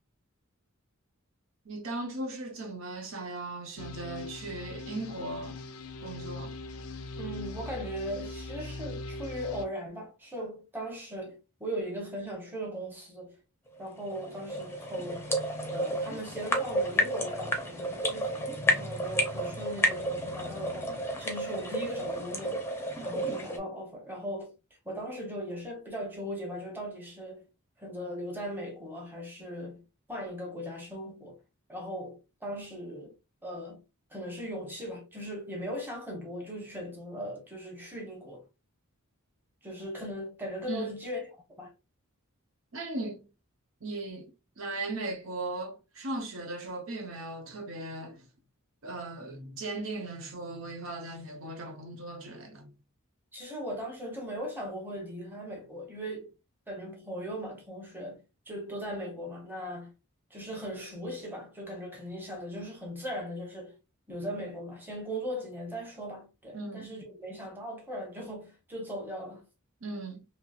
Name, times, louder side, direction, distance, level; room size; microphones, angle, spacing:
voice 1, 1.7-5.6 6.0-6.6 40.7-40.9 42.7-43.3 43.8-44.3 44.6-48.3 48.8-52.7 66.5-67.0 69.8-70.2, right 2 dB, 65° right, 0.8 m, -38 dB
sound 1, 3.8-9.7, left 2 dB, 85° left, 0.5 m, -40 dB
voice 2, 7.2-13.4 13.8-15.3 15.7-22.6 23.0-24.5 24.8-27.4 27.8-29.8 30.1-31.4 31.7-33.1 33.4-33.8 34.1-38.4 39.6-41.3 41.6-41.7 53.3-56.3 56.7-58.2 58.5-59.9 60.3-63.7 64.1-69.4, equal, 10° right, 1.1 m, -38 dB
sound 2, 13.8-23.6, equal, 10° left, 0.6 m, -31 dB
3.1 x 2.9 x 2.4 m
head